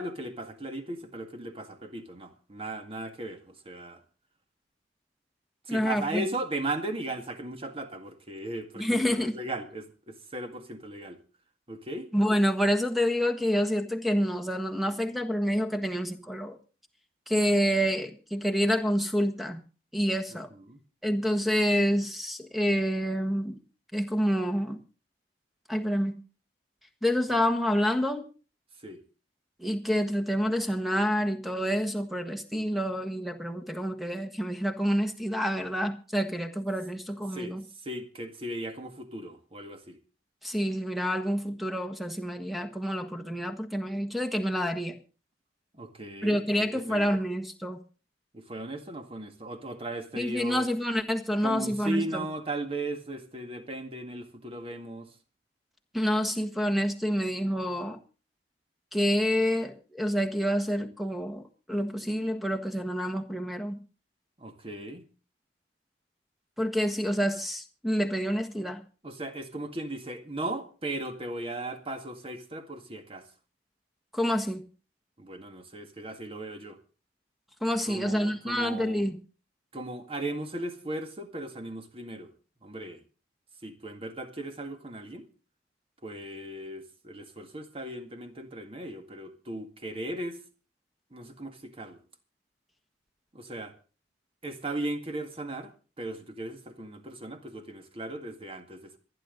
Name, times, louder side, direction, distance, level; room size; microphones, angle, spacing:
voice 1, 0.0-4.0 5.7-11.2 11.7-12.1 20.3-20.8 28.8-29.0 37.3-40.0 45.7-47.2 48.3-50.7 51.4-55.1 64.4-65.1 69.0-73.3 75.2-76.8 77.9-79.0 79.7-82.3 82.6-83.0 83.6-85.3 86.0-90.4 91.1-92.0 93.3-93.7 94.4-95.7 96.0-99.0, right 1 dB, 35° right, 2.0 m, -37 dB
voice 2, 5.7-6.3 8.8-9.3 12.1-16.6 17.3-19.6 19.9-20.5 21.0-23.6 23.9-24.8 25.7-26.2 27.0-28.2 29.6-37.6 40.4-45.0 46.2-47.8 50.2-52.2 55.9-58.0 58.9-61.4 61.7-63.8 66.6-68.8 74.1-74.6 77.6-79.2, equal, ahead, 1.5 m, -28 dB
26.5 x 10.5 x 3.9 m
head